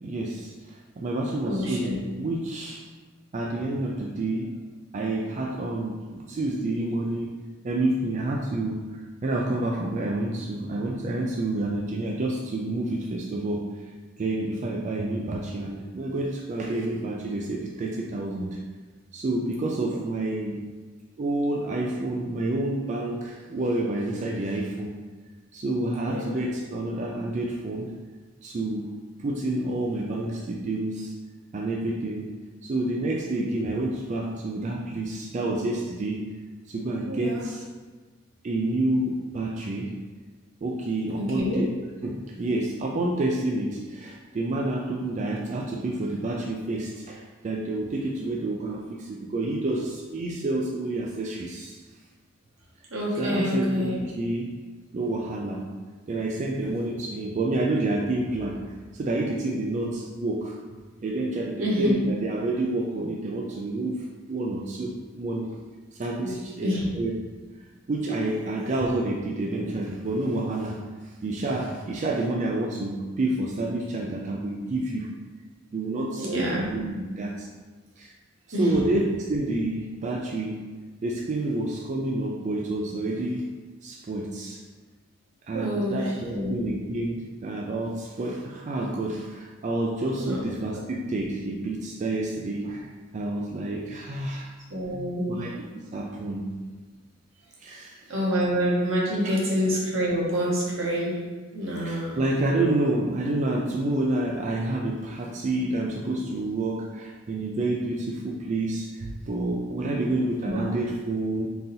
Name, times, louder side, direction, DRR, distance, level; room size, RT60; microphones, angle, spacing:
voice 1, 0.0-2.8 3.3-4.6 4.9-13.7 14.2-18.6 19.1-20.6 21.2-24.9 25.5-27.9 28.4-28.9 29.2-31.1 31.5-32.3 32.6-36.2 36.7-37.6 38.4-40.0 40.6-41.7 42.0-51.8 53.2-55.7 56.1-60.6 61.0-65.5 65.9-67.1 67.9-70.8 71.2-75.1 75.7-77.5 78.0-78.1 78.5-80.6 81.0-83.5 83.8-84.6 85.5-94.5 95.3-95.5 95.9-96.6 97.6-98.0 99.2-99.3 101.8-111.5, right 2 dB, 35° right, -1 dB, 0.4 m, -29 dB
voice 2, 1.4-2.0 26.1-26.4 37.1-37.5 41.2-41.6 52.9-54.0 61.6-62.0 66.2-66.3 66.6-66.8 76.2-76.6 78.5-78.7 85.5-86.7 90.2-90.4 94.7-95.5 98.1-101.2 101.5-102.2 110.4-110.6, equal, 80° right, -4 dB, 1.2 m, -27 dB
3.9 x 3.8 x 2.7 m, 1.4 s
head